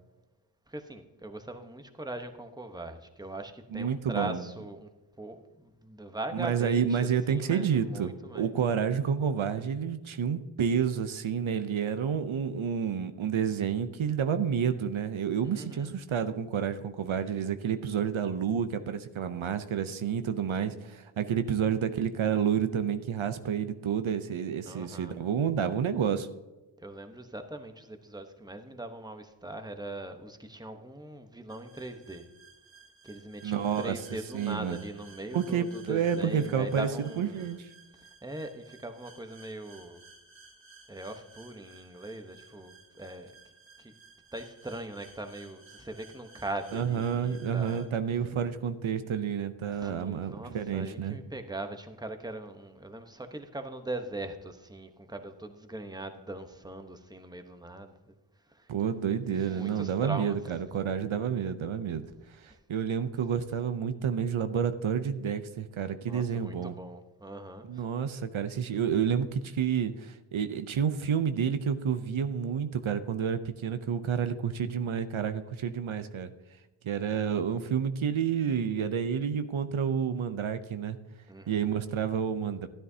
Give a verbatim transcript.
Porque assim, eu gostava muito de Coragem com o Covarde, que eu acho que tem um Muito bom. traço um pouco Mas aí, vagamente mas aí eu tenho assim, que ser mas dito, muito o maneiro. Coragem com o Covarde, ele tinha um peso, assim, né? Ele era um, um, um um desenho que ele dava medo, né? Eu, eu me sentia Uhum. assustado com Coragem com o Covarde, desde aquele episódio da lua, que aparece aquela máscara assim e tudo mais. Aquele episódio daquele cara loiro também que raspa ele todo, esse, esse, esse Aham. dava um, dava um negócio. Eu lembro exatamente os episódios que mais me davam mal-estar era os que tinham algum vilão em três D. Que eles metiam um Nossa, três D do sim, nada ali no mano. meio Porque, do, do é, porque desenho, e ficava aí dava parecido com um. gente. É, e ficava uma coisa meio. É, off-putting em inglês, é tipo. É, que, que tá estranho, né? Que tá meio. Você vê que não cabe ali, Aham, aham, tá. tá meio fora de contexto ali, né? Tá Sim, ah, nossa, diferente, aí que me né? pegava. Tinha um cara que era um. Eu lembro só que ele ficava no deserto, assim, com o cabelo todo desgrenhado, dançando, assim, no meio do nada. Pô, doideira. Não, Muitos dava medo, traumas. cara. Coragem dava medo, dava medo. Eu lembro que eu gostava muito também de Laboratório de Dexter, cara. Que Nossa, desenho muito bom. bom. Aham. Nossa, cara, assisti- eu, eu lembro que, que eh, tinha um filme dele que eu, que eu via muito, cara, quando eu era pequeno, que o caralho curtia demais, caraca, eu curtia demais, cara. Que era um filme que ele, era ele contra o Mandrake, né? E aí Uhum. mostrava o Mandrake.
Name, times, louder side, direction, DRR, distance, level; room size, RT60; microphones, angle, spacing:
voice 1, 0.7-4.9 5.2-8.5 15.4-15.9 24.6-25.2 26.8-32.2 33.0-37.6 37.9-40.0 40.9-43.3 43.8-43.9 44.3-47.9 49.7-58.1 58.5-58.7 59.4-60.4 62.5-62.6 66.1-67.9 81.3-81.7, right 2 dB, 10° right, 7 dB, 1.0 m, -41 dB
voice 2, 3.7-4.4 6.3-26.3 33.4-33.9 34.3-34.8 35.3-36.9 37.2-37.7 46.7-51.2 58.7-62.1 62.4-66.7 67.6-76.3 76.8-81.0 81.5-82.7, right 7 dB, 85° right, 10 dB, 0.7 m, -29 dB
slasher horror, 31.5-47.9, right 4 dB, 65° right, 1.6 m, -56 dB
12.5 x 10.5 x 2.7 m, 1.1 s
wide cardioid pair, 55°, 47 cm